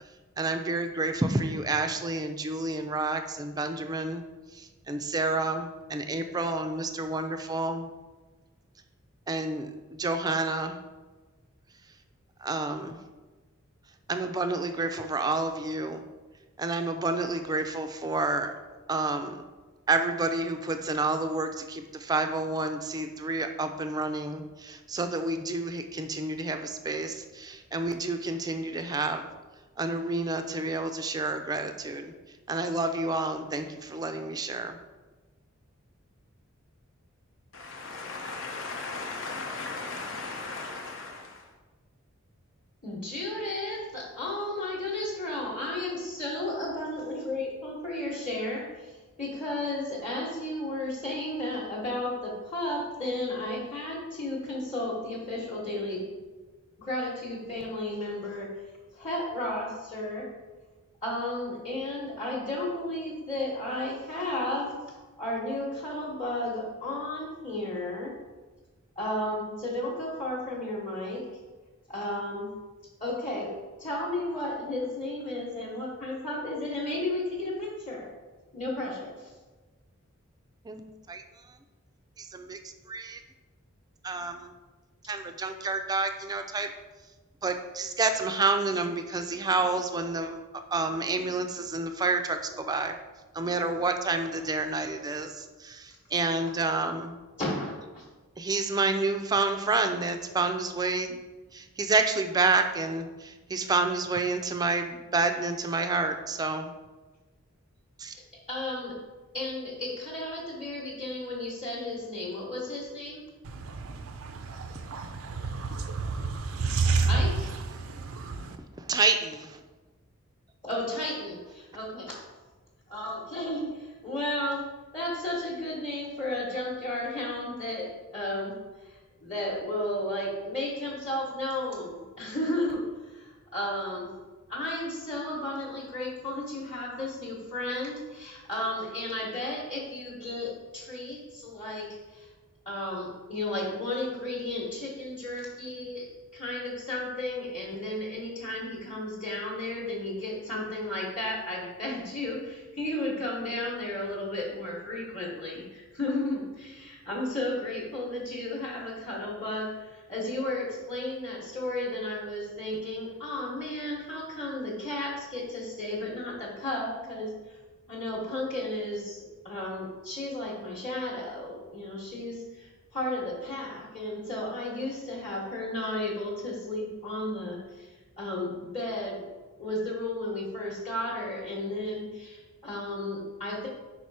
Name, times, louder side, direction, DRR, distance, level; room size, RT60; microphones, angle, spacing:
voice 1, 0.4-4.2 4.5-7.9 9.3-10.8 12.4-13.0 14.1-16.0 16.6-18.5 18.9-19.4 19.9-29.2 29.8-32.1 32.5-34.8 80.6-80.8 81.1-81.6 82.2-82.6 82.9-83.2 84.0-84.5 85.1-86.7 87.4-90.4 90.7-93.0 93.3-97.2 98.4-101.2 101.5-106.7 108.0-108.1 118.8-119.6, right 3 dB, 20° right, 7 dB, 0.4 m, -29 dB
voice 2, 37.5-41.4, left 3 dB, 65° left, 2 dB, 0.8 m, -37 dB
voice 3, 42.8-56.1 56.8-58.5 58.9-60.3 61.0-68.1 69.0-71.2 71.9-72.5 73.0-73.5 73.8-78.1 78.5-79.3 97.4-98.0 108.5-108.9 109.3-113.2 117.1-117.5 120.6-122.1 122.9-124.6 124.9-128.5 128.8-132.8 133.1-134.1 134.5-142.3 142.7-167.6 167.9-179.3 179.6-183.7, left 1 dB, 30° left, -5 dB, 1.1 m, -33 dB
sound 1, 113.4-118.6, right 3 dB, 85° right, 0.5 m, -30 dB
4.9 x 4.3 x 4.7 m, 1.3 s
head